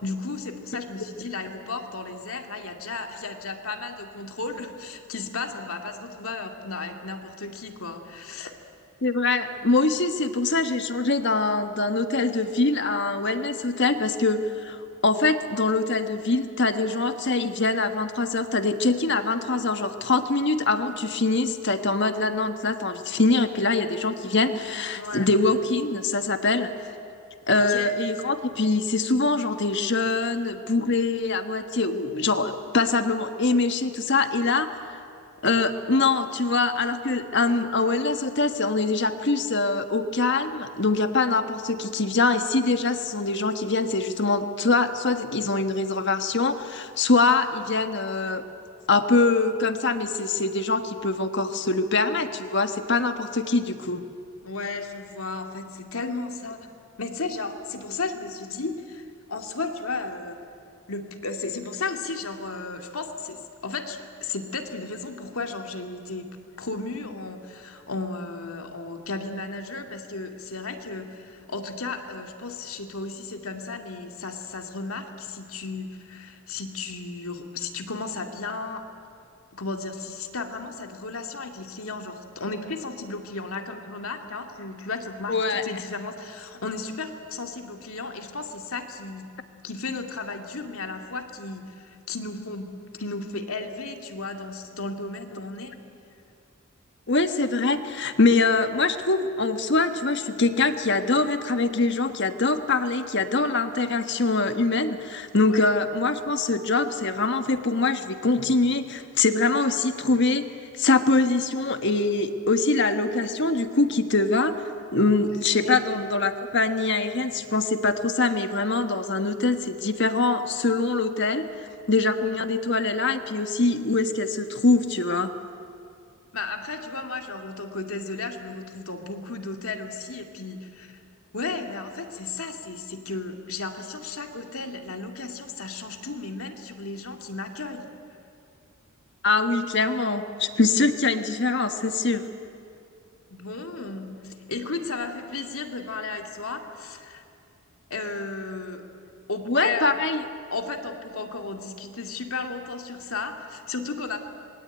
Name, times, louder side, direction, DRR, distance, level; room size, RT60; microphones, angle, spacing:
voice 1, 0.0-8.6 25.0-25.3 27.5-27.9 54.4-56.7 57.0-59.0 59.3-60.4 60.9-78.9 79.5-95.8 105.5-105.6 115.6-116.0 126.3-131.0 131.3-137.9 143.3-147.2 147.9-148.8 149.3-150.0 150.5-154.2, left 3 dB, 90° left, 5 dB, 2.3 m, -34 dB
voice 2, 9.0-14.8 15.0-26.7 27.5-35.0 35.4-48.4 48.9-54.0 85.3-85.6 97.1-110.5 110.8-114.6 114.9-121.4 121.9-125.3 139.2-142.2 149.5-150.2, left 3 dB, 55° left, 8 dB, 1.4 m, -23 dB
26.5 x 21.5 x 9.1 m, 2.4 s
head